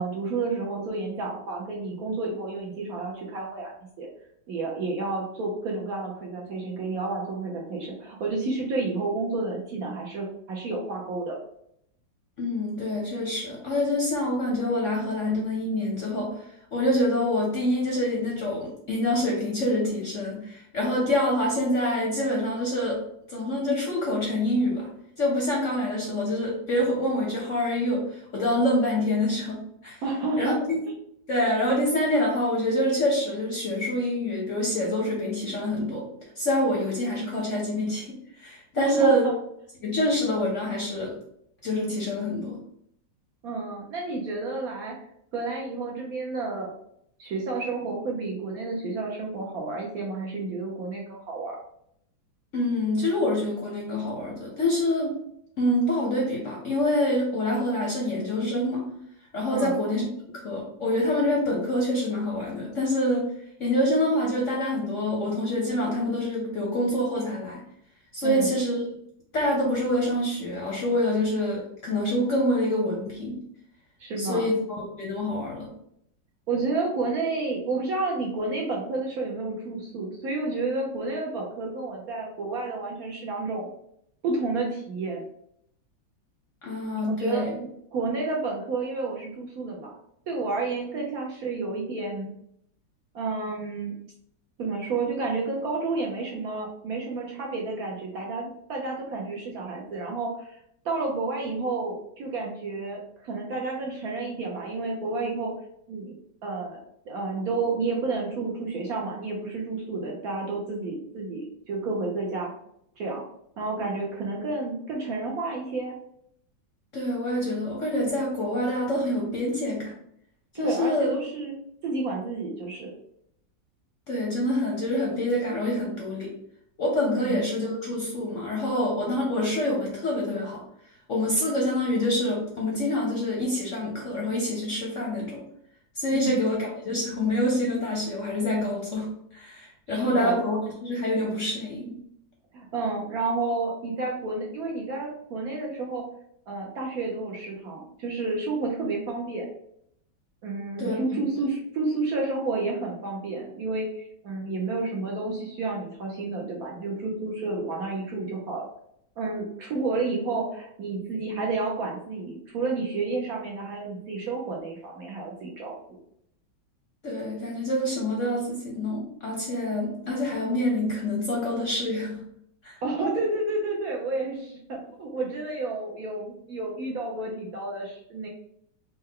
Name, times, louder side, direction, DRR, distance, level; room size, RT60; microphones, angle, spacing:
voice 1, 0.0-3.7 4.0-4.1 4.5-11.4 30.0-30.5 30.8-30.9 38.8-39.3 43.4-44.9 45.3-46.7 47.2-51.6 59.5-59.7 68.2-68.5 74.0-74.5 76.5-83.7 84.2-85.2 87.1-87.5 87.9-89.9 90.3-92.3 93.1-93.9 94.6-100.6 100.8-105.5 105.9-106.2 106.4-106.8 107.1-112.5 113.0-113.2 113.6-115.9 120.5-121.5 121.8-122.9 127.1-127.4 136.1-136.4 139.9-140.4 142.5-146.0 146.5-149.5 150.4-158.7 159.2-165.7 172.8-178.3, right 3 dB, 65° right, -1 dB, 1.0 m, -30 dB
voice 2, 12.4-16.5 16.7-23.0 23.3-24.9 25.2-30.0 30.4-30.8 31.3-36.0 36.4-39.3 39.8-41.1 41.6-42.6 52.5-55.1 55.6-58.8 59.3-60.1 60.3-63.3 63.6-67.6 68.1-68.8 69.3-73.4 74.2-75.7 86.6-87.6 116.9-119.9 120.6-121.1 124.1-126.3 126.8-130.6 131.1-135.4 136.0-142.0 150.8-151.0 167.0-172.2 172.6-172.7, left 1 dB, 55° left, -2 dB, 0.9 m, -26 dB
4.3 x 2.2 x 3.6 m, 0.71 s
omnidirectional pair, 2.1 m